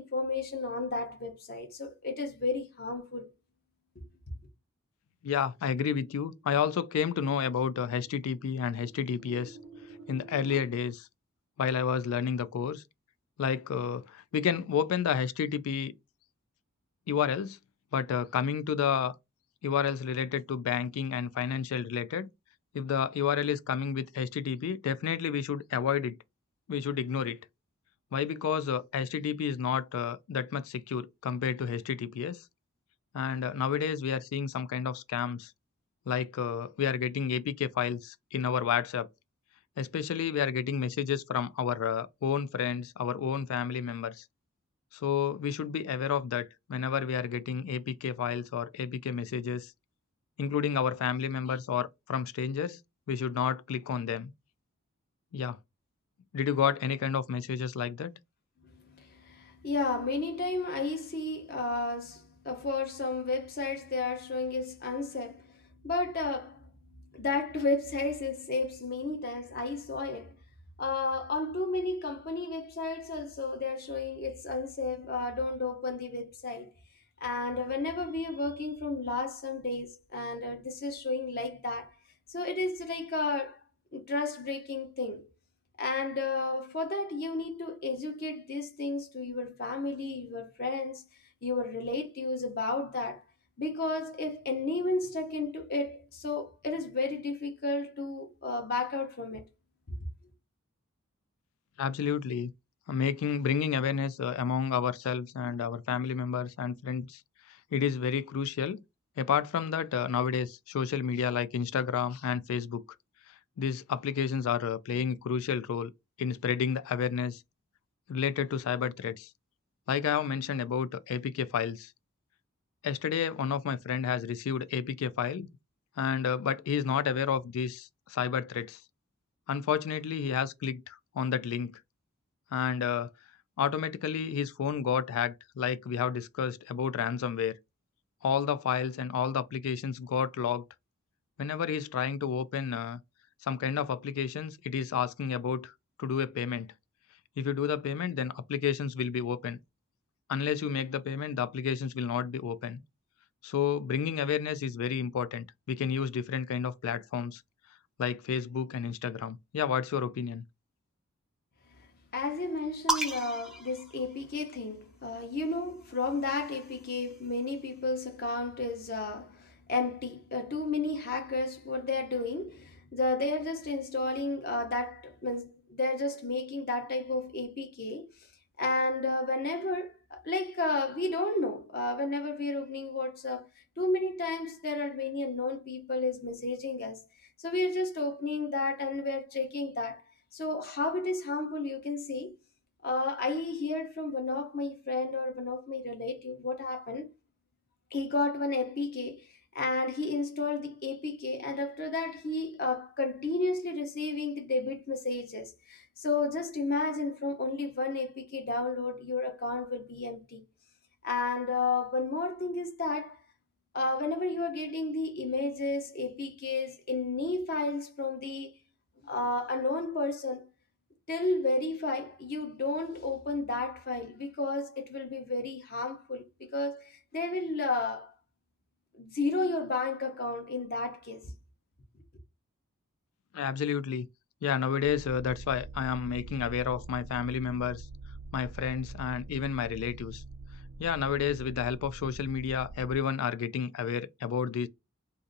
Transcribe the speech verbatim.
information on that website, so it is very harmful. Yeah, I agree with you. I also came to know about uh, H T T P and H T T P S in the earlier days while I was learning the course. Like uh, we can open the H T T P U R Ls, but uh, coming to the U R Ls related to banking and financial related, if the U R L is coming with H T T P, definitely we should avoid it. We should ignore it. Why? Because uh, H T T P is not uh, that much secure compared to H T T P S. And uh, nowadays we are seeing some kind of scams, like uh, we are getting A P K files in our WhatsApp. Especially we are getting messages from our uh, own friends, our own family members. So we should be aware of that whenever we are getting A P K files or A P K messages, including our family members or from strangers, we should not click on them. Yeah. Did you got any kind of messages like that? Yeah, many time I see uh, s- uh, for some websites they are showing is unsafe, but uh, that website is saves many times. I saw it uh, on too many company websites also. They are showing it's unsafe. Uh, don't open the website. And whenever we are working from last some days, and uh, this is showing like that, so it is like a trust breaking thing. And uh, for that you need to educate these things to your family, your friends, your relatives about that, because if anyone stuck into it, so it is very difficult to uh, back out from it. Absolutely. Uh, Making bringing awareness uh, among ourselves and our family members and friends, it is very crucial. Apart from that, uh, nowadays social media like Instagram and Facebook, these applications are uh, playing a crucial role in spreading the awareness related to cyber threats. Like I have mentioned about uh, A P K files. Yesterday, one of my friend has received A P K file, and uh, but he is not aware of these cyber threats. Unfortunately, he has clicked on that link, and uh, automatically his phone got hacked. Like we have discussed about ransomware, all the files and all the applications got locked. Whenever he is trying to open uh, some kind of applications, it is asking about to do a payment. If you do the payment, then applications will be open. Unless you make the payment, the applications will not be open. So bringing awareness is very important. We can use different kind of platforms like Facebook and Instagram. Yeah, what's your opinion? As you mentioned, uh, this A P K thing, uh, you know, from that A P K, many people's account is uh, empty. Uh, too many hackers, what they are doing, the, they are just installing uh, that, means they're just making that type of A P K. And uh, whenever, like, uh, we don't know, uh, whenever we are opening WhatsApp, too many times there are many unknown people is messaging us. So we are just opening that and we are checking that, so how it is harmful, you can see. Uh, I heard from one of my friend or one of my relative what happened. He got one A P K and he installed the A P K, and after that he uh, continuously receiving the debit messages. So just imagine, from only one A P K download, your account will be empty. And uh, one more thing is that uh, whenever you are getting the images, A P Ks, any files from the uh, unknown person, till verify you don't open that file, because it will be very harmful, because they will uh, zero your bank account in that case. Absolutely. Yeah, nowadays uh, that's why I am making aware of my family members, my friends, and even my relatives. Yeah, nowadays with the help of social media, everyone are getting aware about this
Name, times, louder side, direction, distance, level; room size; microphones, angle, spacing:
voice 1, 0.0-3.3 58.9-65.4 65.8-66.7 67.1-70.4 70.8-76.7 77.2-81.9 82.3-83.6 83.9-85.3 85.8-91.0 91.4-93.2 93.6-99.4 99.9-100.0 162.1-178.1 178.6-183.5 183.8-187.0 187.4-190.0 190.3-192.3 192.8-197.1 197.9-199.3 199.5-210.4 211.0-213.2 213.7-218.5 219.0-220.5 221.1-226.3 226.5-228.1 228.9-231.3, left 3 dB, 45° left, 0.9 m, -32 dB
voice 2, 5.2-9.6 10.1-11.1 11.6-12.8 13.4-15.9 17.1-17.6 17.9-19.1 19.6-22.3 22.7-26.2 26.7-27.4 28.1-32.4 33.1-35.5 36.1-39.1 39.8-44.2 44.9-49.7 50.4-52.8 53.1-54.3 55.3-55.6 56.3-58.1 101.8-102.5 102.9-107.2 107.7-108.8 109.2-112.8 113.6-115.9 116.2-117.4 118.1-119.3 119.9-121.9 122.8-125.5 126.0-128.8 129.5-131.8 132.5-133.1 133.6-137.5 138.2-140.6 141.4-143.0 143.5-145.7 146.0-146.7 147.4-149.6 150.3-152.8 153.4-157.4 158.0-160.4 233.3-234.1 234.4-237.9 238.3-240.2 240.8-244.7, left 7 dB, 75° left, 0.3 m, -30 dB
sound 1, 6.0-10.6, right 4 dB, 85° right, 0.9 m, -52 dB
sound 2, 162.9-164.7 165.8-167.4, right 1 dB, ahead, 0.4 m, -36 dB
sound 3, 234.8-243.0, right 3 dB, 60° right, 0.4 m, -45 dB
2.6 x 2.5 x 3.8 m
head